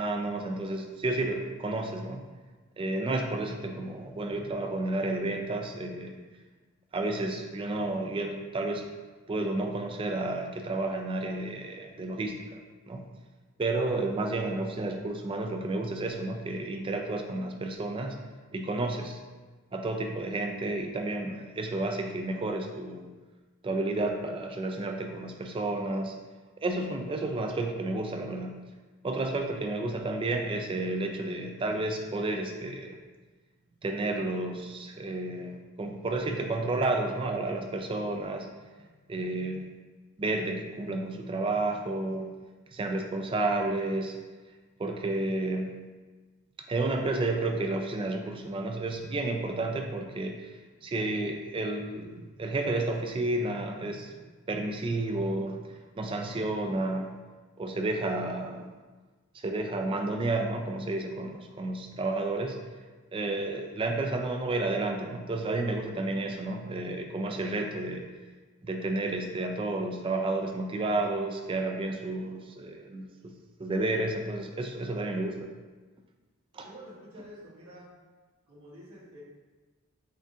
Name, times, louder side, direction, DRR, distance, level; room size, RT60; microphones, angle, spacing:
voice 1, 0.0-2.2 2.8-6.2 6.9-8.9 9.3-12.6 12.9-13.0 13.6-18.2 18.5-19.2 19.7-23.1 23.6-26.1 26.6-28.6 29.0-33.0 33.8-38.5 39.1-39.6 40.2-42.3 42.7-44.2 44.8-45.7 46.7-50.5 50.8-54.1 54.5-55.6 56.0-57.1 57.6-58.7 59.4-62.6 63.1-68.1 68.6-73.3 73.6-75.5 76.5-76.7, right 2 dB, 25° right, 3 dB, 0.3 m, -31 dB
voice 2, 76.6-77.8 78.5-79.2, equal, 80° right, -7 dB, 1.1 m, -48 dB
5.5 x 2.4 x 2.7 m, 1.3 s
head